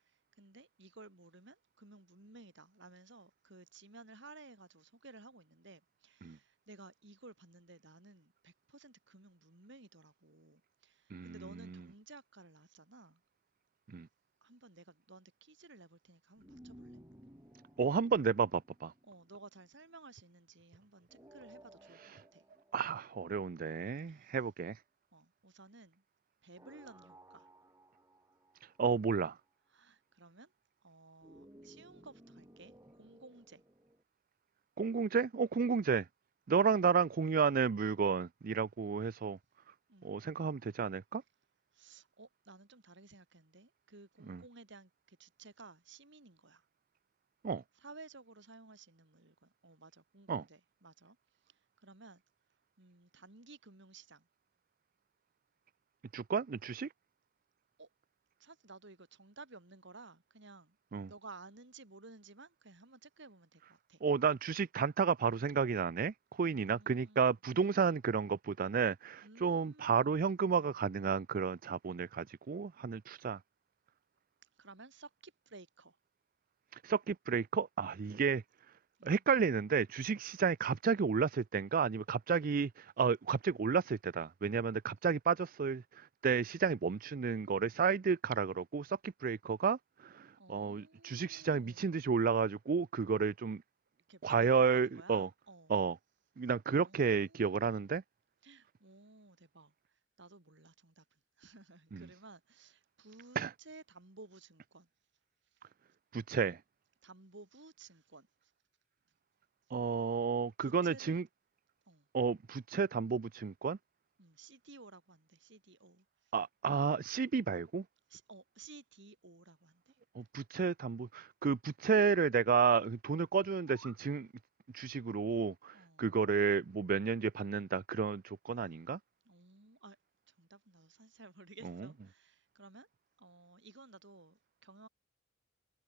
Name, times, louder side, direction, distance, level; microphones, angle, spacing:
voice 1, 0.4-13.2 14.4-17.0 19.1-22.4 24.1-24.3 25.1-26.0 26.4-27.5 29.7-30.5 30.8-32.7 33.0-33.6 39.9-40.2 41.7-46.6 47.8-51.2 51.8-52.2 52.8-54.3 57.8-57.9 58.4-60.8 61.1-64.0 66.4-67.3 69.2-70.2 70.6-70.8 74.6-76.0 79.0-79.1 82.3-82.4 90.4-91.8 94.1-95.7 96.7-97.9 98.4-99.7 100.2-101.0 101.4-104.9 107.0-108.3 110.6-111.2 111.9-112.1 114.2-116.0 118.1-120.0 125.7-126.0 129.3-130.0 130.3-132.9 133.2-134.9, right 3 dB, 60° right, 2.6 m, -56 dB
voice 2, 11.1-11.4 13.9-14.1 17.8-18.9 22.0-22.2 22.7-24.8 28.6-29.4 34.8-36.1 36.5-39.4 40.0-41.2 44.3-44.4 47.4-47.6 50.3-50.4 56.1-56.9 60.9-61.1 64.0-73.4 76.7-78.4 79.0-93.6 94.2-95.3 95.7-96.0 96.4-98.0 101.9-102.1 103.4-103.5 106.1-106.6 109.7-111.2 112.1-113.8 116.3-117.8 120.1-124.3 124.7-129.0 131.6-131.7, right 6 dB, 45° right, 0.4 m, -32 dB
sound 1, 16.4-19.7 21.1-23.9 26.6-29.2 31.2-34.0, right 1 dB, 15° right, 3.7 m, -59 dB
sound 2, 123.4-124.1, right 6 dB, 90° right, 1.3 m, -55 dB
head